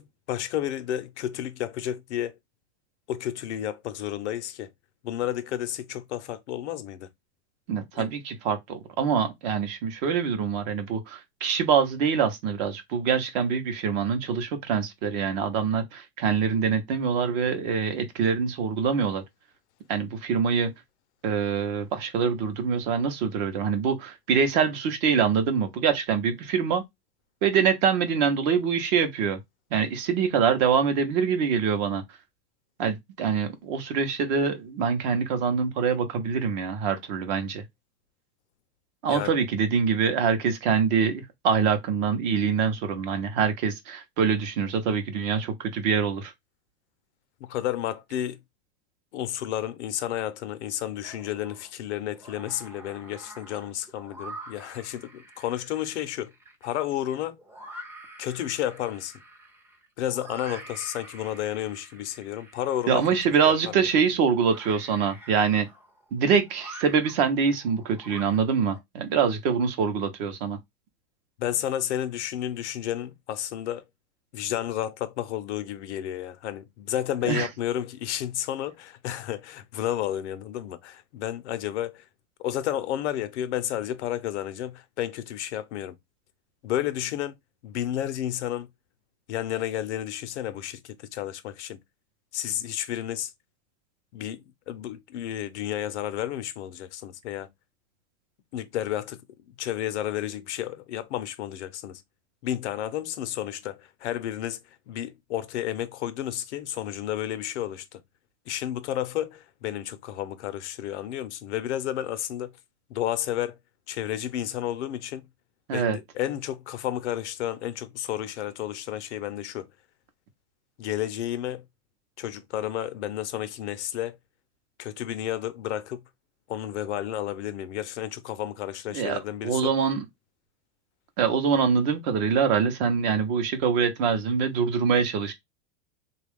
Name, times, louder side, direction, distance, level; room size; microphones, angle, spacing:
voice 1, 0.0-2.4 3.1-4.7 5.0-7.1 7.9-8.1 39.1-39.3 47.4-48.4 49.1-56.3 56.6-57.4 58.2-59.1 60.0-63.0 63.4-63.9 71.4-73.8 74.3-82.0 82.4-85.9 86.6-87.4 87.6-88.7 89.3-91.8 92.3-93.3 94.1-97.5 98.5-99.2 99.5-102.0 102.4-108.0 108.5-112.5 112.9-113.6 113.9-115.3 115.7-119.7 120.8-121.6 122.2-124.2 124.8-126.0 126.5-129.8, left 12 dB, 80° left, 0.7 m, -31 dB
voice 2, 7.7-19.2 19.9-20.7 21.2-26.8 27.4-29.4 29.7-32.0 32.8-37.6 39.0-46.3 62.9-65.7 66.1-70.6 77.2-77.5 115.7-116.0 128.9-129.2 129.4-130.0 131.2-135.3, right 6 dB, 40° right, 0.7 m, -24 dB
sound 1, 51.0-51.7 52.1-68.8, right 1 dB, 5° right, 0.6 m, -47 dB
3.5 x 2.3 x 3.4 m
supercardioid pair, 160°, 34 cm